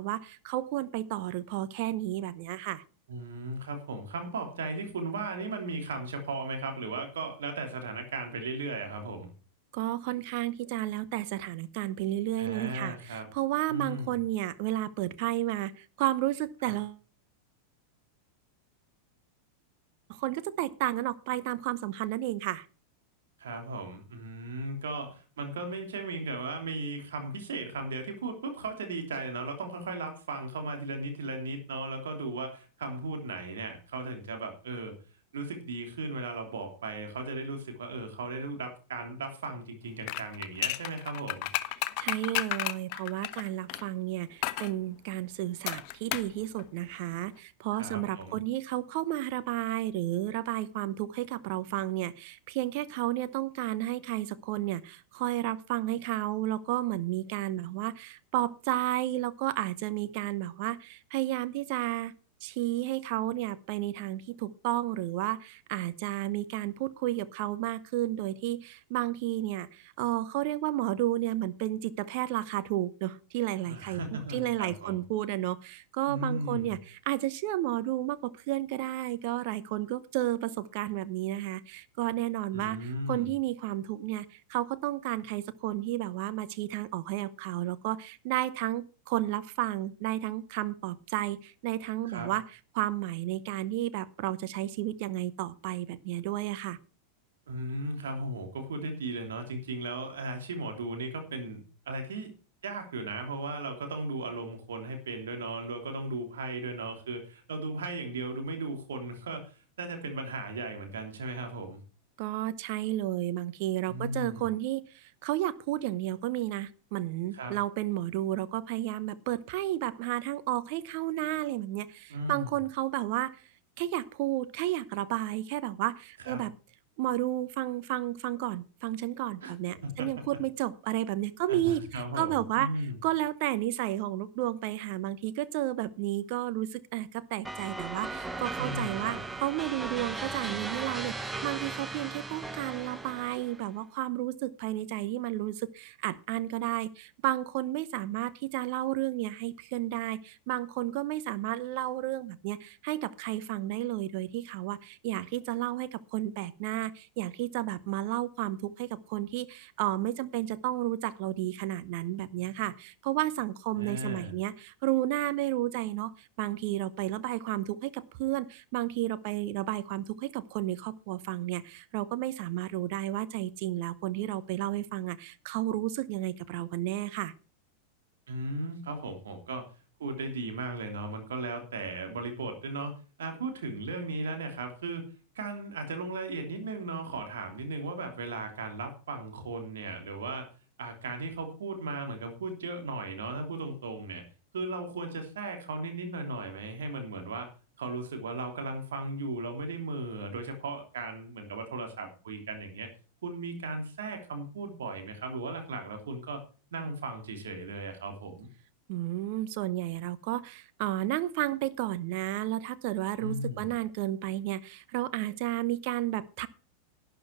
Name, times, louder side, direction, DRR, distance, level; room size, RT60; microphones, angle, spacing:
voice 1, 0.0-2.8 9.7-17.0 20.2-22.7 42.0-62.1 62.4-74.0 74.3-92.4 92.7-96.8 112.2-123.4 123.8-126.5 127.0-132.7 133.0-177.3 208.9-216.5, right 15 dB, 50° right, 15 dB, 0.9 m, -32 dB
voice 2, 3.1-9.3 12.4-13.3 13.7-14.2 16.6-16.7 23.4-34.9 35.3-41.5 47.7-48.4 73.6-75.0 76.0-76.7 82.5-83.3 92.0-92.3 97.5-101.6 101.9-102.3 102.6-109.4 109.8-111.8 113.9-114.4 117.3-117.6 122.1-122.5 126.2-126.4 129.4-130.4 131.5-133.0 138.6-139.2 163.7-164.3 178.3-179.6 180.0-182.9 183.2-185.0 185.3-190.5 190.8-194.2 194.5-197.5 197.8-202.9 203.2-206.4 206.7-208.5 213.2-213.7, right 2 dB, 65° right, 5 dB, 3.2 m, -36 dB
sound 1, 40.0-43.8 44.4-44.7 45.7-46.3 46.6-46.7, left 15 dB, 45° left, 0.9 m, -32 dB
sound 2, 137.4-143.7, right 3 dB, 10° right, 0.9 m, -37 dB
12.0 x 10.5 x 4.5 m, 0.36 s
figure-of-eight pair, 90°, 0 cm